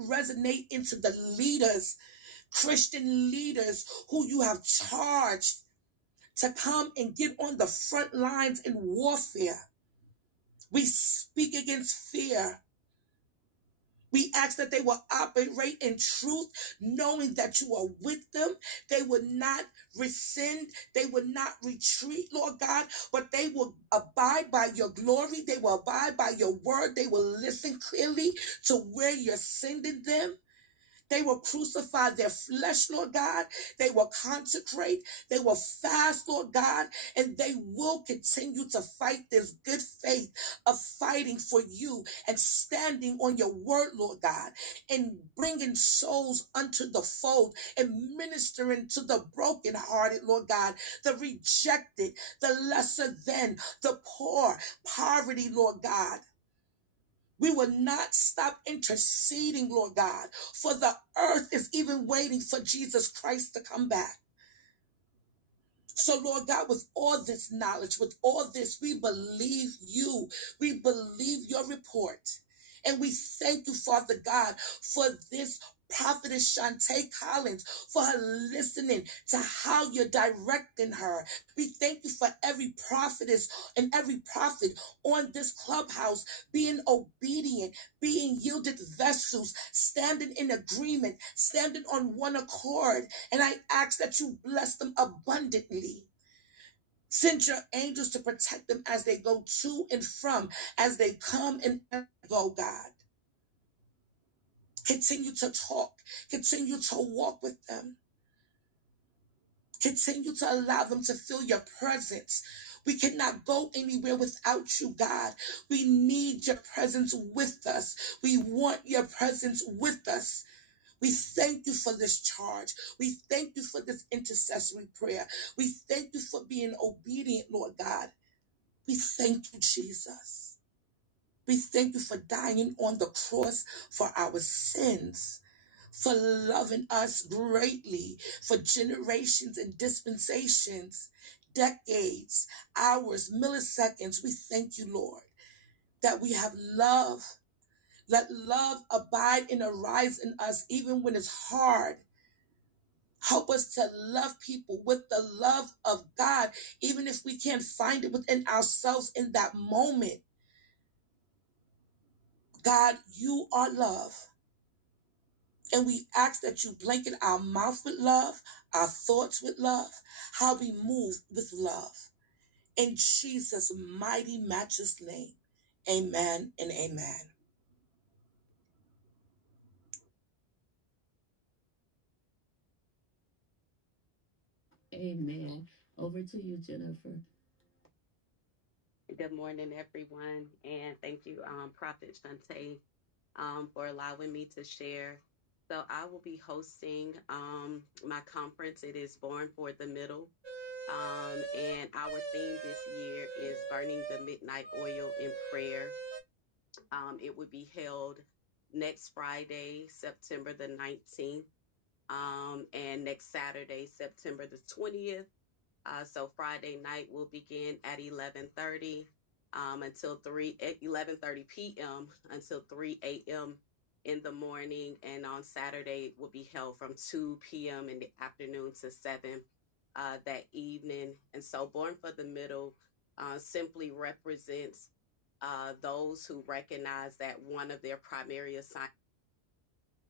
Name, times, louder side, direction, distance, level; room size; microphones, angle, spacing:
voice 1, 0.0-5.6 6.4-9.6 10.7-12.6 14.1-19.7 19.9-30.4 31.1-56.2 57.4-64.1 66.0-72.4 72.7-96.0 96.6-96.7 97.1-102.9 104.8-107.9 109.8-120.6 121.0-128.1 128.9-130.2 131.5-135.4 135.8-145.5 146.0-147.3 148.1-152.0 153.2-160.2 162.6-164.3 165.7-172.1 172.8-175.3 175.9-177.2, right 7 dB, 70° right, 0.9 m, -30 dB
voice 2, 184.9-187.2, right 2 dB, 10° left, 0.8 m, -40 dB
voice 3, 189.2-192.8 193.3-195.2 195.7-200.3 200.9-205.9 206.7-208.2 208.7-211.4 212.1-215.2 215.8-219.1 219.5-223.6 224.0-229.4 229.9-232.7 233.2-234.8 235.4-238.9, left 7 dB, 80° left, 0.9 m, -41 dB
sound 1, 200.4-204.3 204.6-206.2, right 6 dB, 30° right, 0.7 m, -40 dB
2.3 x 2.0 x 3.5 m
omnidirectional pair, 1.1 m